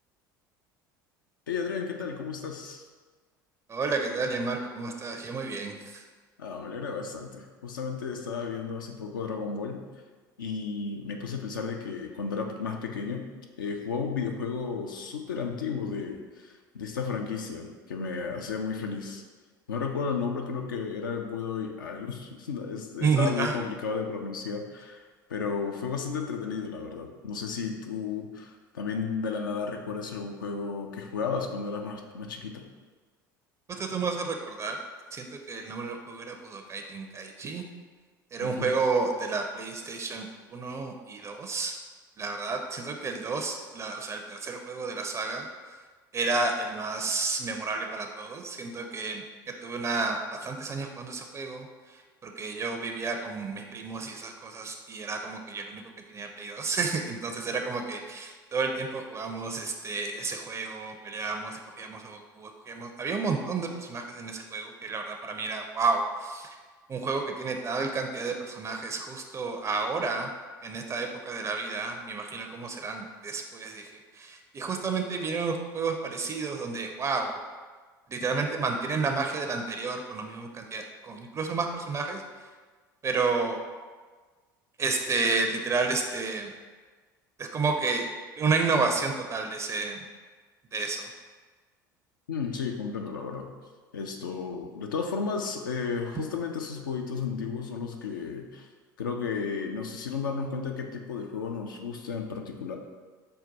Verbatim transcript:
Hey Adrián, ¿qué tal? ¿Cómo estás? Hola, ¿qué tal, Marco? ¿Cómo estás? Yo muy bien. Ah, me alegra bastante. Justamente estaba viendo hace poco Dragon Ball y me puse a pensar de que cuando era más pequeño eh, jugaba un videojuego súper antiguo de, de esta franquicia que me hacía muy feliz. No recuerdo el nombre, creo que era el Budo y algo. Es- Estaba Mm, medio Ah, complicado de pronunciar, pero fue bastante entretenido, la verdad. No sé si tú también de la nada recuerdas algún juego que jugabas cuando eras más, más chiquito. justo tú me vas a recordar. Siento que el nombre del juego era Budokai Tenkaichi. Era un Ujú. juego de la PlayStation uno y dos. La verdad, siento que el dos, la- o sea, el tercer juego de la saga, era el más memorable para todos. Siento que, que tuve una, bastantes años jugando ese juego, porque yo vivía con mis primos y esas cosas, y era como que yo el único que tenía Play dos. Entonces era como que todo el tiempo jugábamos este, ese juego, peleábamos, escogíamos a Goku, escogíamos... Había un montón de personajes en ese juego que la verdad para mí era wow. Un juego que tiene tal cantidad de personajes justo ahora, en esta época de la vida, me imagino cómo serán después, dije. Y justamente vinieron juegos parecidos donde, wow, literalmente mantienen la magia del anterior con la misma cantidad, con incluso más personajes, pero este, literal, este, es como que una innovación total de ese, de eso. Mm, sí, completo, la verdad. Esto, de todas formas, eh, justamente esos jueguitos antiguos son los que creo que nos hicieron darnos cuenta qué tipo de juego nos gusta en particular.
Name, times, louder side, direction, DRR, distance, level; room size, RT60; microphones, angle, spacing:
voice 1, 1.5-2.8 6.4-9.8 10.4-13.3 13.6-19.2 19.7-25.0 25.3-32.6 38.4-38.7 92.3-93.5 93.9-98.7 99.0-102.8, left 5 dB, 80° left, 3 dB, 0.4 m, -33 dB
voice 2, 3.7-6.0 23.0-23.5 33.7-34.8 35.1-37.6 38.3-41.7 42.2-45.5 46.1-49.2 49.6-51.7 52.2-55.8 56.1-66.5 66.9-70.3 70.6-73.9 74.2-77.3 78.1-82.2 83.0-83.6 84.8-86.5 87.4-88.1 88.4-90.1 90.7-91.1, right 4 dB, 25° right, 4 dB, 0.4 m, -31 dB
5.7 x 2.2 x 3.9 m, 1.4 s
figure-of-eight pair, 70°, 11 cm